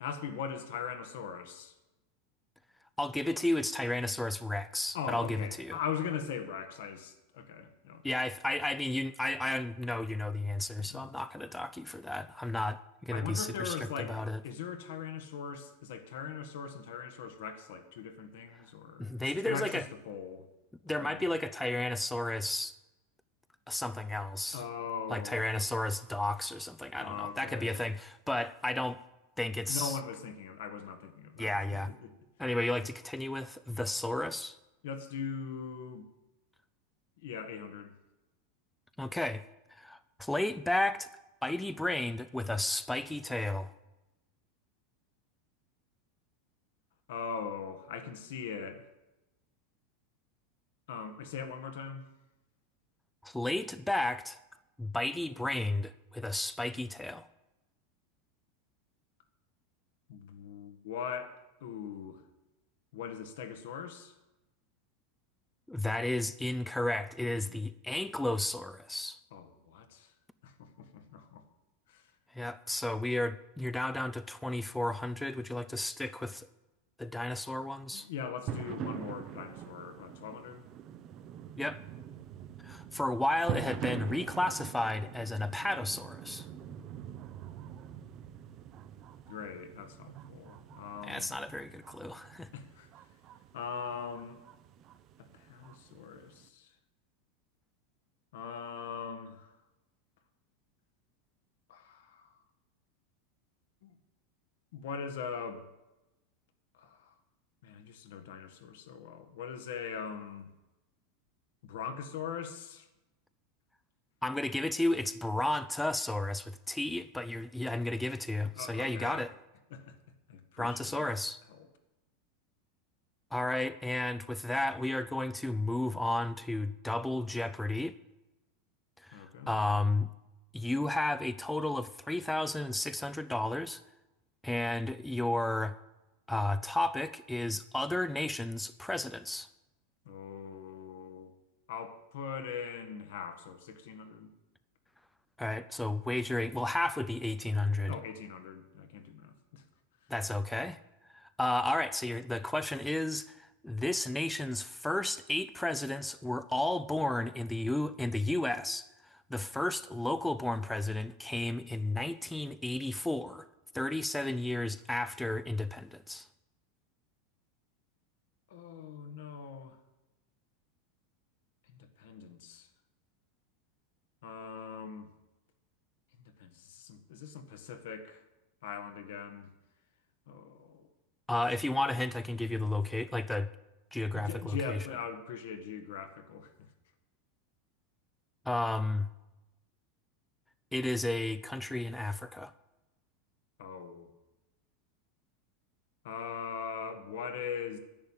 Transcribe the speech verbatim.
It has to be what is Tyrannosaurus. I'll give it to you. It's Tyrannosaurus Rex, oh, but I'll okay. give it to you. I was gonna say Rex. I just, okay. No. Yeah, I, I, I mean, you, I, I know you know the answer, so I'm not gonna dock you for that. I'm not gonna be super strict like, about it. Is there a Tyrannosaurus? Is like Tyrannosaurus and Tyrannosaurus Rex like two different things, or maybe there's like a the there might be like a Tyrannosaurus something else, oh. like Tyrannosaurus Dox or something. I don't know. Oh, that could be a thing, but I don't think it's. No one was thinking of. I was not thinking of that. Yeah, yeah. Anyway, you like to continue with the Saurus? Let's do, yeah, eight hundred. Okay. Plate-backed, bitey-brained with a spiky tail. Oh, I can see it. Um, say it one more time. Plate-backed, bitey-brained with a spiky tail. What? Ooh. What is a Stegosaurus? That is incorrect. It is the Ankylosaurus. Oh, what? Yep. So we are. You're now down to twenty-four hundred. Would you like to stick with the dinosaur ones? Yeah, let's do one more dinosaur. twelve hundred. Yep. For a while, it had been reclassified as an Apatosaurus. Great. That's not cool. Um, That's not a very good clue. Um, Apatosaurus. Um, what is a? Oh, man, I used to know dinosaurs so well. What is a um, Bronchosaurus? I'm gonna give it to you. It's Brontosaurus with T, but you're. Yeah, I'm gonna give it to you. So oh, yeah, okay. You got it. Brontosaurus. All right, and with that, we are going to move on to Double Jeopardy. Okay. Um, you have a total of three thousand six hundred dollars, and your uh, topic is other nations' presidents. Oh, I'll put in half, so sixteen hundred. All right, so wagering, well, half would be eighteen hundred. Oh, eighteen hundred. I can't do math. That's okay. Uh, all right, so you're, the question is, this nation's first eight presidents were all born in the U, in the U S. The first local-born president came in nineteen eighty-four, thirty-seven years after independence. Oh, no. Independence. Um, independence. Is this some Pacific island again? Oh. Uh, if you want a hint, I can give you the locate, like the geographic yeah, location. Yeah, I would appreciate geographical. um, it is a country in Africa. Oh. Uh, what is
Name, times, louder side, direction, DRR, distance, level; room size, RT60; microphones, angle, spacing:
voice 1, 0.0-1.7 4.9-8.0 10.8-11.0 13.1-20.4 21.0-21.3 24.5-25.5 27.0-27.9 29.7-31.6 31.8-32.1 34.8-36.0 37.2-37.9 47.1-48.8 50.9-52.0 60.1-61.3 61.6-62.2 62.9-64.1 67.4-67.6 69.3-70.1 70.4-71.4 71.9-72.0 77.9-80.7 89.3-91.3 92.5-92.9 93.5-94.4 95.3-96.7 98.3-99.5 101.7-102.3 103.8-103.9 104.7-105.6 106.8-107.1 107.6-110.5 111.6-112.9 118.5-119.2 119.7-119.9 120.3-121.1 121.5-121.7 129.1-129.5 140.0-141.3 141.7-144.3 147.9-149.6 168.5-169.8 172.0-172.7 174.2-175.1 176.4-178.2 178.6-179.5 180.3-180.9 184.1-186.5 193.6-194.1 196.0-197.8, left 7 dB, 80° left, 8 dB, 1.6 m, -41 dB
voice 2, 3.0-5.8 8.0-13.8 14.1-14.4 19.0-19.9 20.8-22.7 23.7-24.6 25.1-29.0 29.4-30.0 31.4-31.9 32.4-34.6 39.0-39.4 39.8-41.1 41.4-43.7 53.2-54.4 54.8-57.3 65.7-69.2 72.3-76.5 77.0-78.1 81.6-81.8 82.6-86.5 91.0-92.5 114.2-119.3 120.6-121.4 123.3-128.0 129.0-130.1 130.5-133.8 134.4-135.8 136.3-139.5 145.4-147.9 150.1-150.8 151.1-163.5 163.7-166.3 181.3-183.5 183.9-184.8 188.5-189.1 190.7-192.5, left 2 dB, 5° left, 11 dB, 0.5 m, -33 dB
sound 1, 78.5-96.5, right 8 dB, 40° right, 0.8 m, -44 dB
10.5 x 9.4 x 7.3 m, 0.99 s
supercardioid pair, 125°, 0 cm